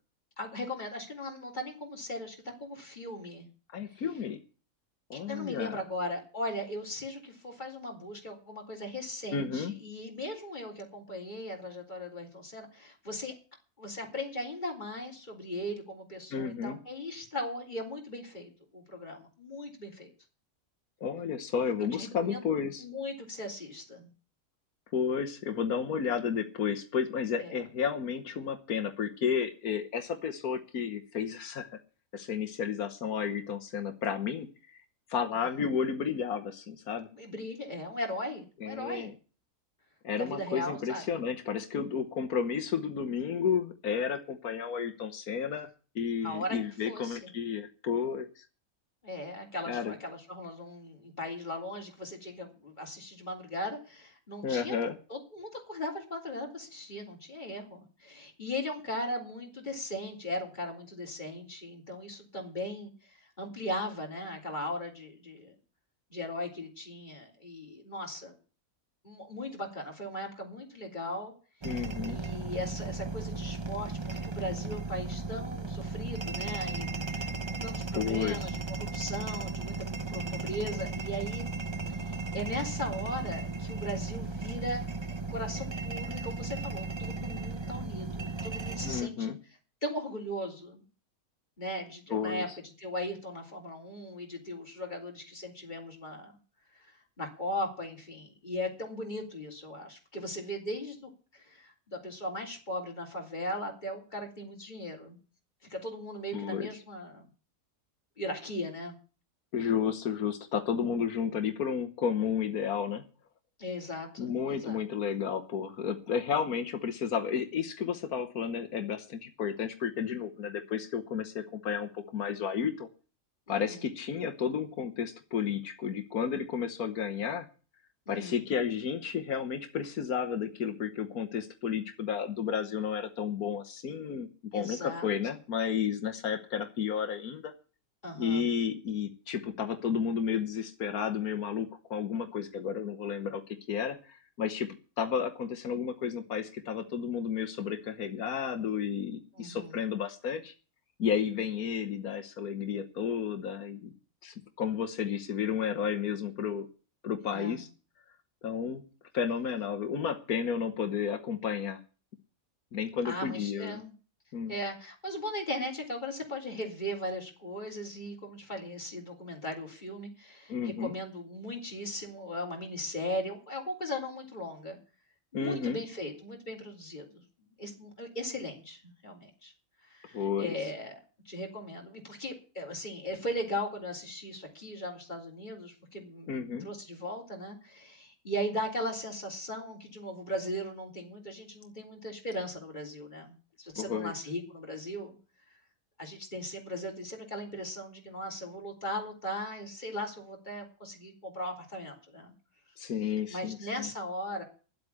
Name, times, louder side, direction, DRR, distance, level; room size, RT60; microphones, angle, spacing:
voice 1, 0.4-3.5 3.9-4.0 5.1-13.3 13.8-20.1 21.9-22.5 22.8-24.1 27.4-27.5 35.3-35.5 37.1-39.1 40.2-41.2 46.2-46.6 46.9-47.3 49.0-54.8 55.1-65.5 66.1-68.3 69.0-71.3 72.1-81.4 82.0-84.9 85.3-89.3 89.8-90.9 91.6-92.5 92.8-96.3 96.7-105.2 105.7-107.3 108.2-109.0 113.6-114.8 123.5-123.9 128.1-128.4 134.5-135.1 138.0-138.5 149.4-149.8 157.3-157.6 163.0-163.9 164.5-174.8 175.3-179.5 179.8-181.0 181.3-195.1 196.0-202.3 203.3-204.4, left 1 dB, 30° left, 0 dB, 3.7 m, -38 dB
voice 2, 3.7-4.4 5.1-5.8 9.3-9.7 16.3-16.8 21.0-22.8 24.9-31.8 32.1-34.8 35.1-37.1 38.6-39.1 40.0-45.7 45.9-48.4 49.7-49.9 54.4-54.9 71.6-72.2 77.9-78.5 88.8-89.4 92.1-92.6 106.3-106.7 109.5-113.1 114.2-122.9 123.5-127.5 128.1-137.5 138.2-143.4 143.7-150.5 151.0-153.9 154.2-156.7 157.0-157.7 158.4-158.8 159.1-161.8 162.7-163.8 164.3-164.5 170.5-170.9 175.3-175.8 180.1-180.5 186.3-186.7 193.8-194.1 202.8-203.9, left 7 dB, 90° left, 6 dB, 1.6 m, -32 dB
sound 1, 71.6-89.0, right 3 dB, 25° right, 0.7 m, -36 dB
11.0 x 8.0 x 9.8 m, 0.37 s
omnidirectional pair, 1.5 m